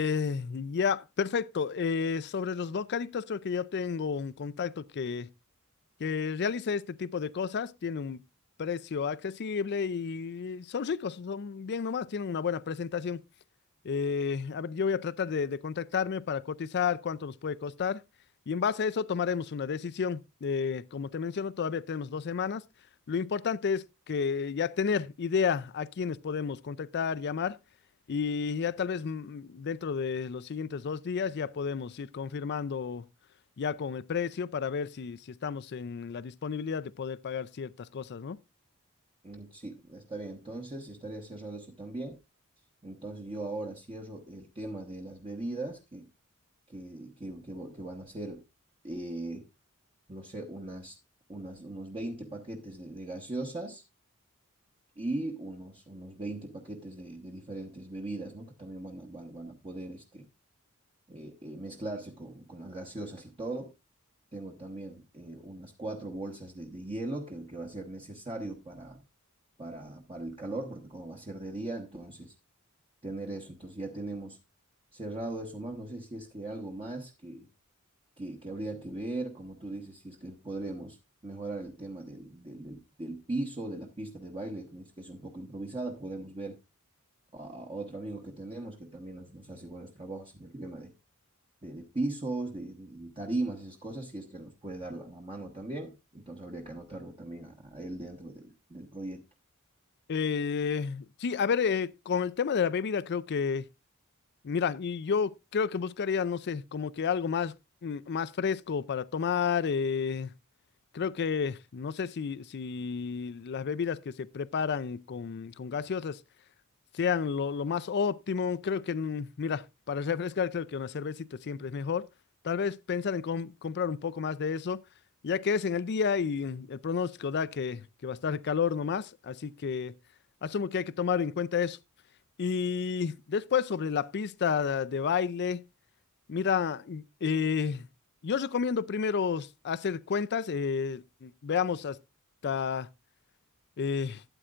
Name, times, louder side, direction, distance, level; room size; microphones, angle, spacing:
voice 1, 0.0-5.3 6.0-8.2 8.6-13.2 13.8-18.0 18.5-22.6 23.1-27.6 28.1-33.0 33.6-38.4 100.1-103.6 104.4-107.5 107.8-110.3 110.9-116.2 116.9-122.1 122.4-124.8 125.2-129.9 130.4-131.8 132.4-135.6 136.3-137.8 138.2-142.0 142.4-142.9 143.8-144.2, left 6 dB, 50° left, 0.4 m, -31 dB
voice 2, 39.2-42.2 42.8-46.1 46.7-48.4 48.8-49.5 50.1-50.9 51.3-53.8 55.0-60.3 61.1-63.7 64.3-69.0 69.6-72.3 73.0-74.4 74.9-77.5 78.2-81.0 81.2-86.6 87.3-90.9 91.6-99.2, right 2 dB, 25° right, 1.1 m, -39 dB
12.5 x 8.9 x 2.5 m
head